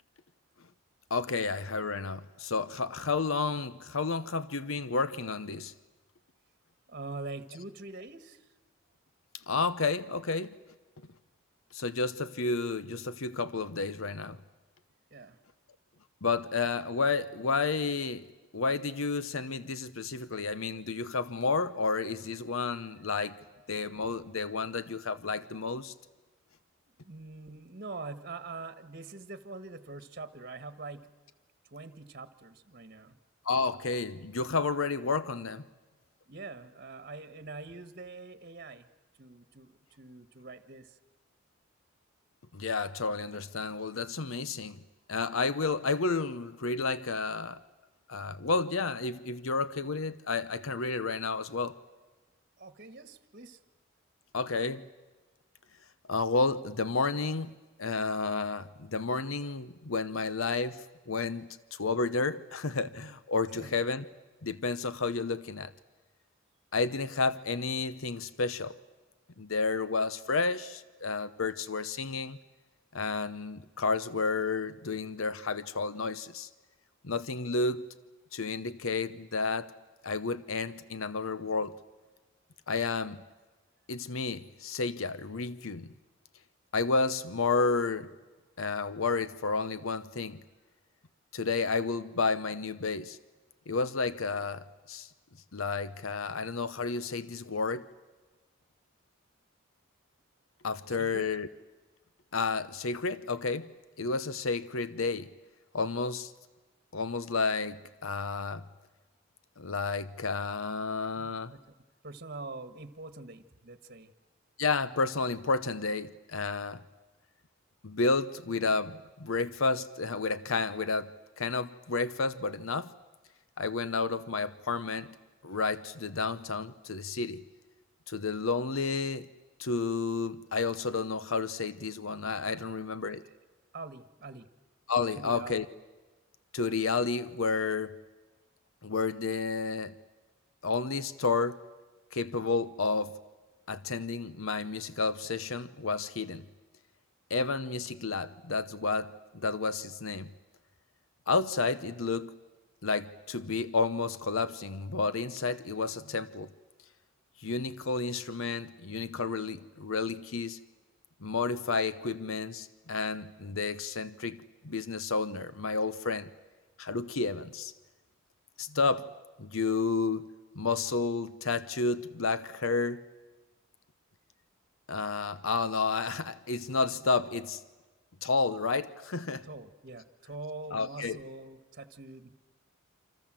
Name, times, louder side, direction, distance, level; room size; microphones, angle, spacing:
voice 1, 1.1-5.7 9.5-10.5 11.7-14.4 16.2-23.4 23.7-25.9 33.4-35.6 42.5-44.8 45.1-47.6 48.1-51.8 54.3-54.9 56.1-64.0 64.4-65.7 66.7-68.8 69.4-72.4 72.9-76.5 77.0-77.9 78.3-79.7 80.0-81.7 82.7-83.2 83.9-85.9 86.7-88.1 88.6-90.4 91.3-93.2 93.7-95.1 95.5-97.9 100.6-101.5 102.3-103.7 104.0-105.3 105.7-106.3 106.9-108.6 109.6-111.6 114.6-116.8 117.8-122.9 123.6-125.1 125.4-127.4 128.1-129.3 129.6-133.2 134.9-135.7 136.5-138.0 138.8-139.9 140.6-141.6 142.1-143.1 143.7-146.4 147.3-150.3 151.3-152.4 152.8-156.5 157.4-160.6 161.2-164.4 164.6-166.3 166.8-167.7 168.6-169.1 169.4-173.1 174.9-177.6 178.2-179.5 180.7-181.2, left 4 dB, 85° left, 0.9 m, -31 dB
voice 2, 6.9-8.5 15.1-15.4 27.0-31.1 31.6-33.1 36.3-38.9 39.2-41.0 52.6-53.6 63.5-63.8 100.9-101.3 111.1-111.6 112.0-114.1 133.0-133.4 133.7-134.5 135.1-135.6 179.4-182.3, right 3 dB, 45° right, 1.4 m, -44 dB
28.0 x 27.0 x 7.6 m
head